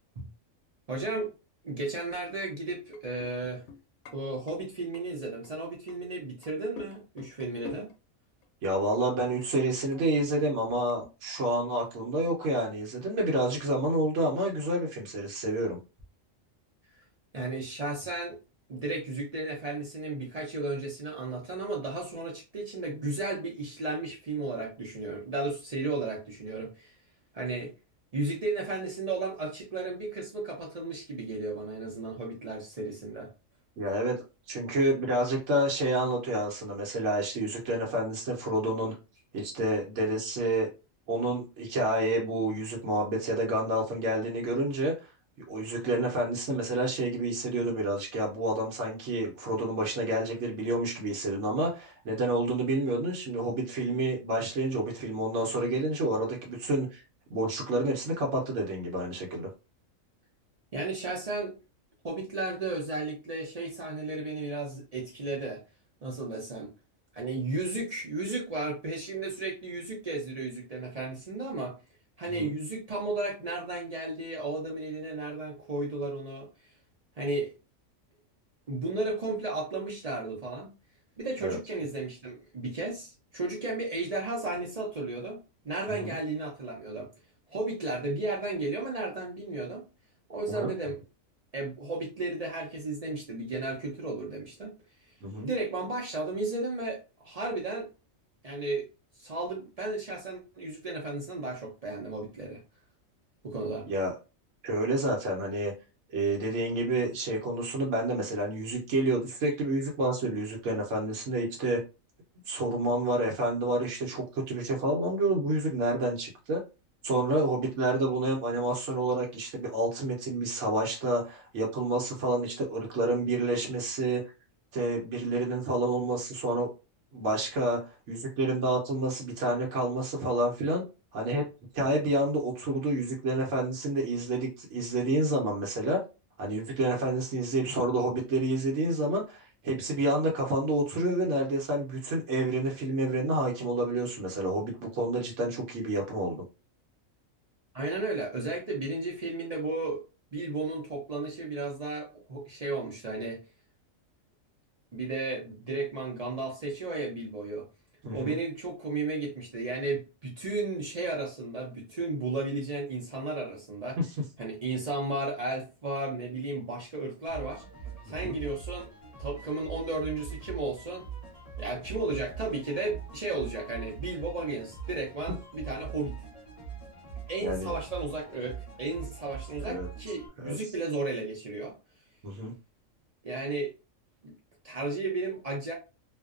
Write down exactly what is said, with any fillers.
Hocam geçenlerde gidip e, bu Hobbit filmini izledim. Sen Hobbit filmini bitirdin mi? Üç filmini de. Ya valla ben üç serisini de izledim ama şu an aklımda yok yani. İzledim de birazcık zaman oldu ama güzel bir film serisi, seviyorum. Yani şahsen direkt Yüzüklerin Efendisi'nin birkaç yıl öncesini anlatan ama daha sonra çıktığı için de güzel bir işlenmiş film olarak düşünüyorum. Daha doğrusu seri olarak düşünüyorum. Hani Yüzüklerin Efendisi'nde olan açıkların bir kısmı kapatılmış gibi geliyor bana en azından Hobbitler serisinde. Ya evet, çünkü birazcık da şeyi anlatıyor aslında. Mesela işte Yüzüklerin Efendisi'nde Frodo'nun işte dedesi onun hikayeye bu yüzük muhabbeti ya da Gandalf'ın geldiğini görünce o Yüzüklerin Efendisi'nde mesela şey gibi hissediyordum birazcık, ya bu adam sanki Frodo'nun başına gelecekleri biliyormuş gibi hissediyordun ama neden olduğunu bilmiyordun. Şimdi Hobbit filmi başlayınca, Hobbit filmi ondan sonra gelince o aradaki bütün boşlukların hepsini kapattı dediğin gibi aynı şekilde. Yani şahsen Hobbit'lerde özellikle şey sahneleri beni biraz etkiledi. Nasıl desem? Hani yüzük, yüzük var. Peşinde sürekli yüzük gezdiriyor Yüzüklerin Efendisi'nde ama hani yüzük tam olarak nereden geldi, o adamın eline nereden koydular onu. Hani bunları komple atlamışlardı falan. Bir de Evet. çocukken izlemiştim bir kez. Çocukken bir ejderha sahnesi hatırlıyordum. Hı Nereden hı. geldiğini hatırlamıyordum. Hobbitler bir yerden geliyor ama nereden bilmiyordum. O Hı yüzden hı. dedim e, Hobbitleri de herkes izlemiştir. Bir genel kültür olur demiştim. Hı hı. Direktman başladım izledim ve harbiden yani saldı. Ben de şahsen Yüzüklerin Efendisi'nden daha çok beğendim Hobbitleri bu konuda. Ya öyle zaten hani e, dediğin gibi şey konusunu ben de mesela hani yüzük geliyordu, sürekli bir yüzük bahsediyor Yüzüklerin Efendisi'nde, işte Saruman var, Efendi var, işte çok kötü bir şey falan. Ben diyorum bu yüzük nereden çıktı? Sonra Hobbitler'de bunu hem animasyon olarak işte bir altı metin bir savaşta yapılması falan, işte ırkların birleşmesi, işte birilerinin falan olması, sonra başka yüzüklerin dağıtılması, bir tane kalması falan filan. Hani hep hikaye bir anda oturdu. Yüzüklerin Efendisi'ni de izledik, izlediğin zaman mesela, hani Yüzüklerin Efendisi'ni izleyip sonra da Hobbitleri izlediğin zaman hepsi bir anda kafanda oturuyor ve neredeyse hani bütün evreni, film evrenine hakim olabiliyorsun mesela. Hobbit bu konuda cidden çok iyi bir yapım oldu. Aynen öyle. Özellikle birinci filminde bu Bilbo'nun toplanışı biraz daha şey olmuştu. Hani bir de direktman Gandalf seçiyor ya Bilbo'yu. Hı O hı. benim çok komiğime gitmişti. Yani bütün şey arasında, bütün bulabileceğin insanlar arasında hani insan var, elf var, ne bileyim başka ırklar var. Hı Sen hı. gidiyorsun takımın on dördüncüsü kim olsun? Ya kim olacak? Tabii ki de şey olacak hani Bilbo Baggins. Direktman bir tane hobbit. En Yani savaştan uzak ırk, en savaştan uzak evet, ki yüzük evet. bile zor ele geçiriyor. Hı hı. Yani tercihi benim acayip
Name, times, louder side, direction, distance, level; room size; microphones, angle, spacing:
voice 1, 0.9-1.3 1.6-3.6 4.1-7.9 17.3-18.4 18.7-26.9 27.3-27.7 28.1-33.3 60.7-61.5 62.0-65.6 66.0-66.7 67.1-71.8 72.2-76.5 77.2-77.5 78.7-80.7 81.2-85.4 85.6-87.1 87.5-89.8 90.3-91.0 91.5-94.7 95.4-97.9 98.4-98.9 99.2-102.6 103.4-103.9 147.7-150.0 150.3-153.4 154.9-157.6 158.1-164.0 164.4-167.6 168.1-168.9 169.2-171.1 171.6-176.1 177.3-181.7 183.2-183.7 184.2-184.3 184.6-185.7, right 3 dB, 45° right, 0.5 m, -34 dB
sound 1, 2.4-4.2 4.5-4.6 4.9-5.1 5.4-6.0 6.4-8.0 8.4-8.5 8.9-9.0 9.4-11.1, left 6 dB, 85° left, 1.0 m, -47 dB
voice 2, 8.6-15.8 33.8-34.2 34.5-38.9 39.3-40.7 41.1-44.9 45.5-57.0 57.3-59.5 72.2-72.5 81.4-81.6 85.9-86.1 90.5-90.8 95.2-95.5 103.9-104.1 104.6-105.7 106.1-111.8 112.5-116.6 117.0-124.2 124.7-126.7 127.1-127.8 128.1-130.9 131.1-131.4 131.7-136.0 136.4-146.4 158.0-158.4 164.0-164.1 168.2-168.3 177.4-177.7 179.6-179.9 180.4-180.6 182.2-182.5, right 1 dB, 70° right, 0.9 m, -29 dB
sound 2, 167.3-180.3, right 7 dB, 35° left, 0.7 m, -42 dB
2.5 x 2.1 x 2.3 m
omnidirectional pair, 1.4 m